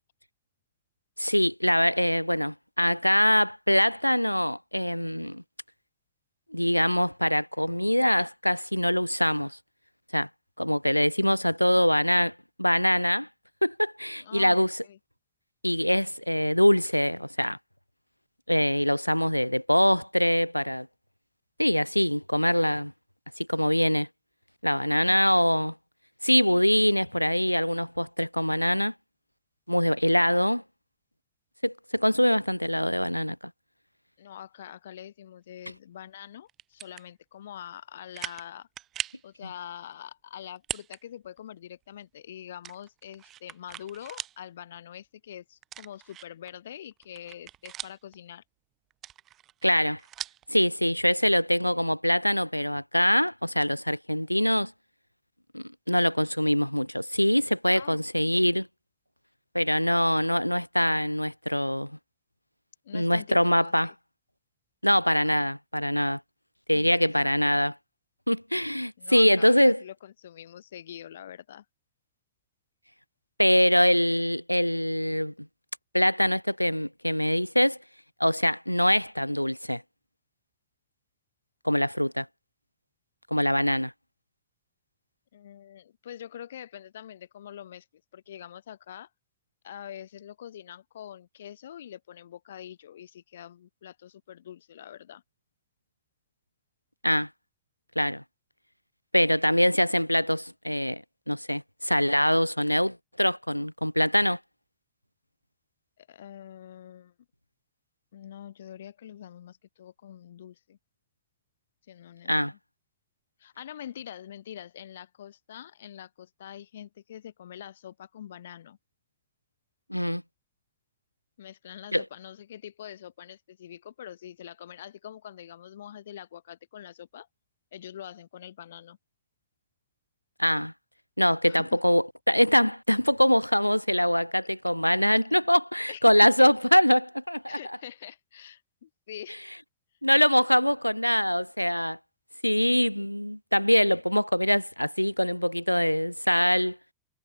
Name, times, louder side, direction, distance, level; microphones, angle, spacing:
voice 1, 1.2-5.4 6.5-9.6 10.1-10.3 10.6-13.3 13.6-14.8 15.6-17.6 18.5-20.9 21.6-22.9 23.4-24.1 24.6-25.7 26.2-28.9 29.7-30.6 31.6-33.4 49.6-50.0 50.5-54.7 55.5-58.7 59.5-61.9 62.9-63.9 64.8-66.2 66.7-67.7 68.3-69.8 73.4-75.3 75.9-77.8 78.2-79.8 81.6-82.3 83.3-83.9 97.0-97.3 98.0-98.2 99.1-104.4 112.3-112.5 119.9-120.2 121.9-122.0 130.4-130.7 131.2-137.6 140.0-142.0 142.4-146.8, equal, 90° left, 0.5 m, -23 dB
voice 2, 14.2-15.0 24.9-25.3 34.2-38.7 39.2-48.4 57.7-58.5 62.8-63.9 65.3-65.5 66.7-67.6 69.0-71.6 85.3-87.9 88.1-89.1 89.6-95.2 106.0-107.1 108.1-110.8 111.9-112.6 113.4-118.8 121.4-127.3 127.7-129.0 131.4-131.8 135.9-136.1 136.4-136.5 137.5-139.5, left 10 dB, 60° left, 5.8 m, -44 dB
sound 1, 36.5-37.0 37.6-37.7 38.1-38.5 38.8-39.2 40.6-41.0 41.4-41.5 42.6-44.4 44.8-44.9 45.6-46.5 46.9-48.1 48.9-50.5, right 12 dB, 30° right, 0.6 m, -39 dB
figure-of-eight pair, 90°, 0 cm